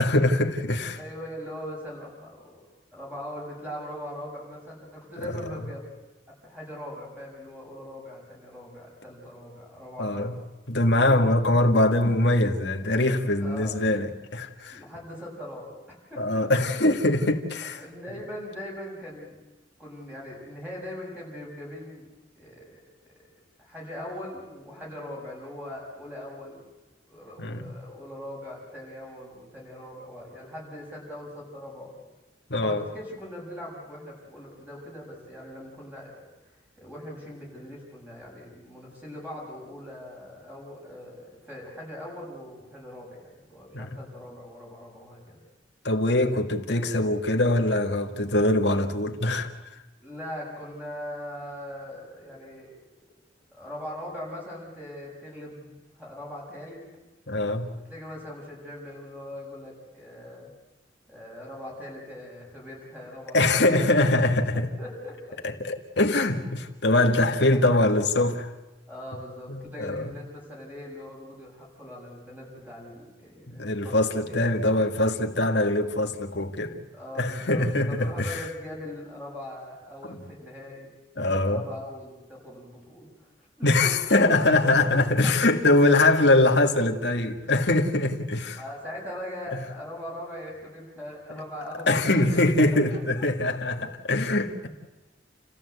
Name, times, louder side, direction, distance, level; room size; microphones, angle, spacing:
voice 1, 0.0-1.0 5.2-5.6 10.0-10.3 10.7-14.8 16.2-17.8 27.4-27.7 32.5-32.8 43.7-44.0 45.8-49.5 57.3-57.8 63.3-64.7 65.6-68.5 69.5-70.1 73.5-76.8 77.2-78.4 80.1-80.2 81.2-81.6 83.6-88.6 91.9-94.7, left 2 dB, 65° left, 1.8 m, -23 dB
voice 2, 0.9-2.7 2.9-5.8 6.3-10.4 13.4-13.9 14.7-16.7 17.8-19.4 19.8-22.1 22.3-23.1 23.6-26.6 27.1-32.1 32.6-36.1 36.4-45.4 50.0-52.8 53.5-56.8 57.9-60.5 61.1-63.8 64.8-65.4 67.5-67.6 68.9-74.0 74.3-74.7 76.9-80.9 81.4-83.9 84.6-84.7 85.1-85.3 88.6-92.4 92.7-93.2, left 1 dB, 10° right, 7.3 m, -41 dB
29.0 x 15.0 x 8.1 m
head